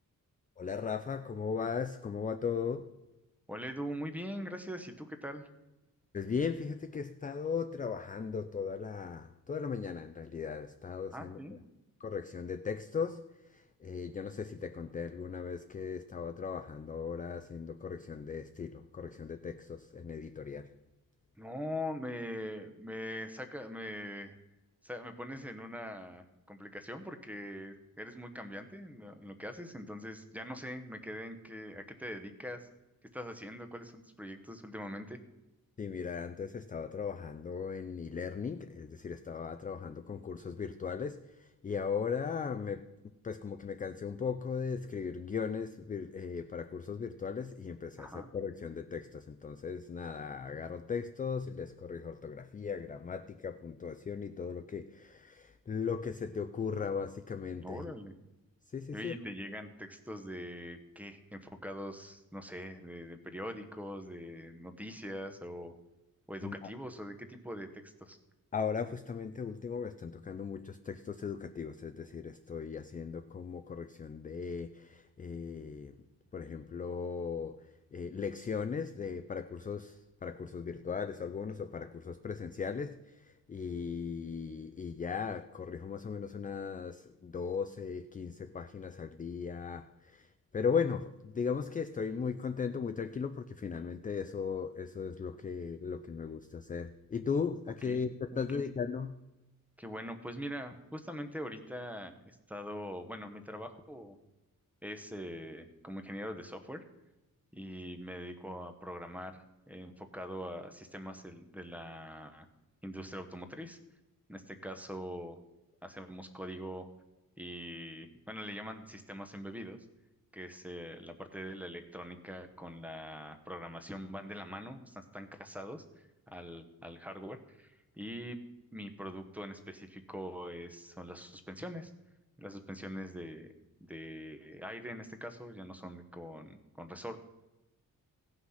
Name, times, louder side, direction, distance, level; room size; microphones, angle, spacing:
voice 1, 0.6-2.9 6.1-11.4 12.0-20.7 35.8-42.9 43.2-57.9 58.7-59.2 66.4-66.7 68.5-76.0 76.3-99.2, left 6 dB, 25° left, 0.4 m, -37 dB
voice 2, 3.5-5.5 11.1-11.6 21.4-24.4 24.8-32.7 33.1-35.2 48.0-48.3 57.6-58.1 58.9-65.7 66.3-68.2 97.9-98.7 99.8-104.2 104.8-106.8 107.5-112.5 112.8-113.8 114.3-115.4 115.8-116.9 117.4-119.9 120.3-128.4 128.7-131.9 132.4-133.5 133.8-137.2, equal, 5° right, 0.9 m, -43 dB
16.5 x 6.0 x 5.7 m
wide cardioid pair, 150°, 35 cm